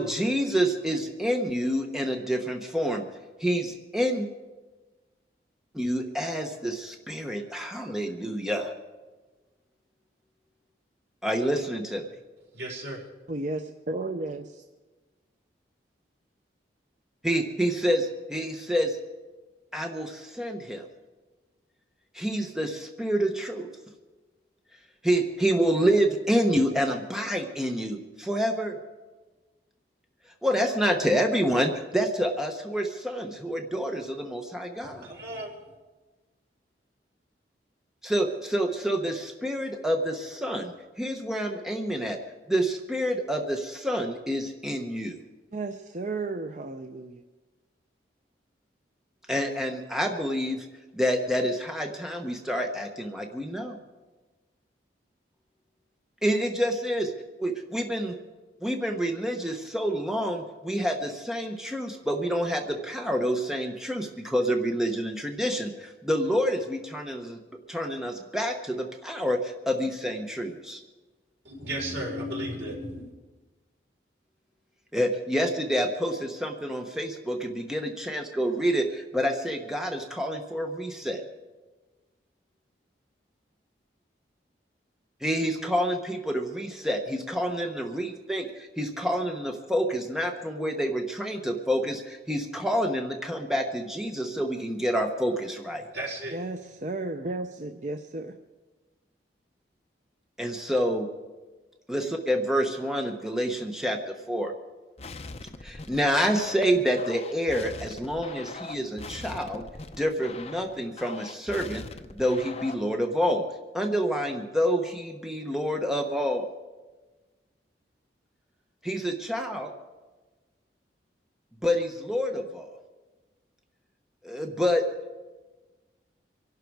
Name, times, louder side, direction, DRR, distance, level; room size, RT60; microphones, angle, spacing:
voice 1, 0.0-3.0 3.4-4.3 5.7-8.7 11.2-12.0 17.2-19.0 19.7-20.8 22.1-23.7 25.0-28.8 30.4-35.1 38.0-42.2 42.5-45.2 49.3-50.7 50.9-53.8 56.2-57.1 57.4-58.1 58.6-67.4 67.7-70.8 74.9-81.2 85.2-95.8 100.4-101.1 101.9-104.0 104.3-104.5 105.6-109.7 109.9-111.8 112.1-113.4 113.7-116.4 118.8-119.7 121.6-122.7 124.2-124.8, equal, 5° right, 3 dB, 1.0 m, -28 dB
voice 2, 12.5-13.0 35.0-35.6 71.4-73.1 95.9-96.4, right 1 dB, 80° right, -1 dB, 4.4 m, -34 dB
voice 3, 13.3-14.6 45.5-47.2 96.3-98.4, right 2 dB, 40° right, 5 dB, 0.6 m, -33 dB
sound 1, 105.0-112.9, left 3 dB, 35° left, 0.6 m, -42 dB
25.0 x 11.5 x 4.7 m, 1.2 s
head